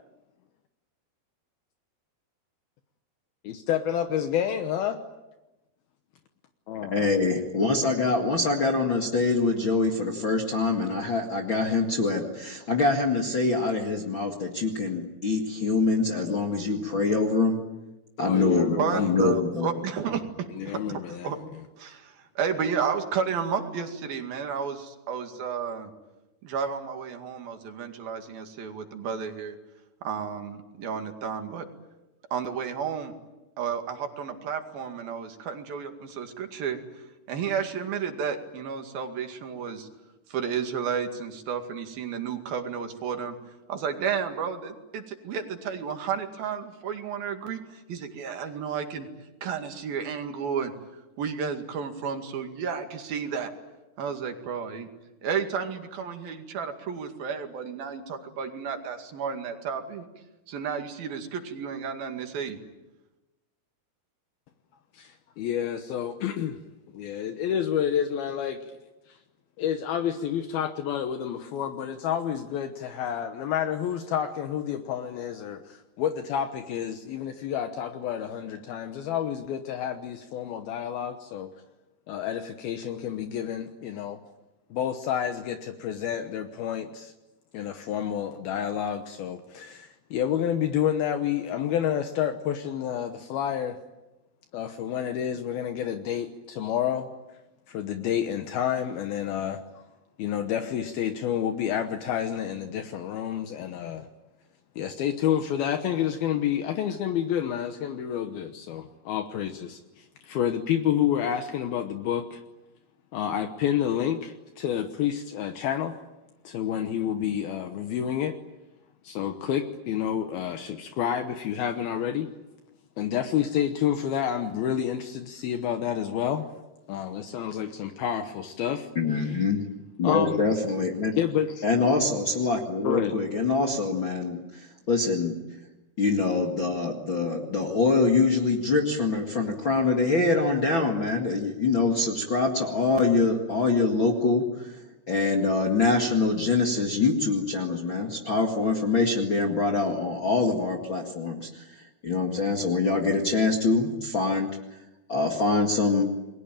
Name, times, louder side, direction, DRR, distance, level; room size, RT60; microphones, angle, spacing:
voice 1, 3.5-4.9 6.7-7.0 18.2-19.1 20.5-21.3 64.9-66.6 66.9-68.8 69.1-69.2 69.6-81.5 82.1-84.2 84.7-87.1 87.5-93.8 94.5-97.1 97.7-99.8 100.2-104.1 104.8-112.4 113.1-115.9 116.4-118.3 119.0-122.3 123.0-126.5 126.9-128.9 129.2-129.3 130.0-130.4 131.2-131.6 132.8-133.1, left 9 dB, 70° left, 7 dB, 2.9 m, -29 dB
voice 2, 6.9-17.5 18.2-19.7 129.0-129.6 130.0-131.2 131.6-135.4 136.0-144.8 145.1-154.6 155.1-156.0, left 3 dB, 40° left, 2 dB, 2.1 m, -24 dB
voice 3, 18.8-20.2 20.7-21.4 21.8-25.9 26.4-29.6 30.0-31.7 32.3-33.1 33.6-36.8 37.3-39.9 40.3-43.4 43.7-49.1 49.4-50.7 51.2-53.5 54.0-54.9 55.2-60.1 60.5-62.6, right 6 dB, 65° right, 5 dB, 3.9 m, -32 dB
30.0 x 21.5 x 9.0 m, 1.0 s
omnidirectional pair, 4.7 m